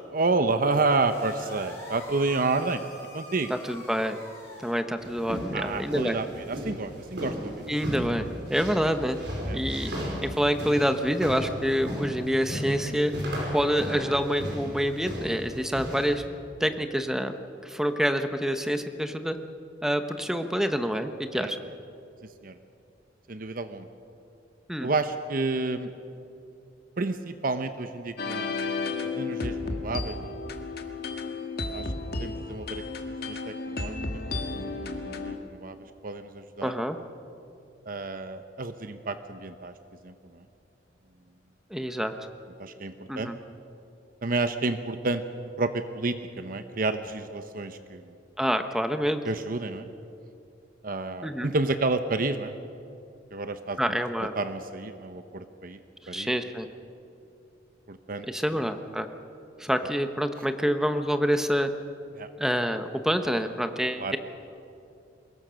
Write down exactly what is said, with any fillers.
Olá, parceiro. Está tudo em ordem? E contigo? Está tudo bem, também está tudo ótimo. Ah, Ah, ainda bem, qualidade de vida. Assim gosto, assim gosto de ouvir. ainda bem. É verdade, né? É. E em falar em qualidade de vida, eu acho que hoje em dia a ciência pode ajudar o meio, o meio ambiente. É, existem várias técnicas ah, que foram criadas a partir da ciência que ajudam a proteger o planeta, não é? O que é que achas? Sim, senhor. Sem dúvida alguma. Eu Hum, acho que, principalmente hoje em dia, com as energias renováveis, acho que podemos desenvolver aqui soluções tecnológicas com energias renováveis que podem nos ajudar aham, a, a reduzir impactos ambientais, por exemplo. Não é? exato. Portanto, acho que é importante. Uhum. Também acho que é importante a própria política, não é? Criar legislações que, Ah, que claramente. ajudem, não é? Ah, como Uhum. temos aquela de Paris, não é? Que agora os Estados Ah, é Unidos uma. voltaram a sair, não é? O Acordo de Paí- de Paris. Sim, sim. Portanto, Isso é verdade. É. Só que, pronto, como é que vamos resolver essa. yeah, Ah, o planeta, né? Pronto, tem claro.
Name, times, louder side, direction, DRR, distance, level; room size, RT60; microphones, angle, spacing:
voice 1, 0.1-2.8 3.1-3.5 5.5-8.0 9.4-9.6 12.8-13.0 21.3-21.5 22.4-22.6 23.3-23.9 24.8-25.9 27.0-28.6 29.1-30.3 31.7-31.9 32.2-32.8 33.3-33.9 34.3-35.8 36.0-36.7 37.9-39.7 40.0-40.4 42.6-43.3 44.2-45.2 45.6-48.0 49.2-49.9 50.8-52.5 53.3-54.0 54.3-55.8 56.1-56.3 57.9-58.6 62.2-62.3 64.0-64.2, right 3 dB, 50° right, 9 dB, 0.9 m, -30 dB
sound 1, 1.0-4.7, left 2 dB, 15° left, 7.0 m, -44 dB
voice 2, 3.5-4.2 4.6-6.2 7.7-9.2 9.5-9.9 10.2-13.1 13.5-16.2 16.6-17.3 17.6-19.4 19.8-21.6 24.7-24.9 36.6-37.0 41.7-42.1 43.1-43.4 48.4-49.2 51.2-51.5 53.8-54.3 56.1-56.7 58.3-59.1 59.6-61.7 62.4-64.2, equal, 5° right, 8 dB, 1.1 m, -27 dB
sound 2, 5.0-16.2, equal, 65° right, 5.4 m, -35 dB
sound 3, 28.2-35.4, left 3 dB, 60° left, 1.7 m, -33 dB
23.5 x 21.0 x 6.4 m, 2.5 s
head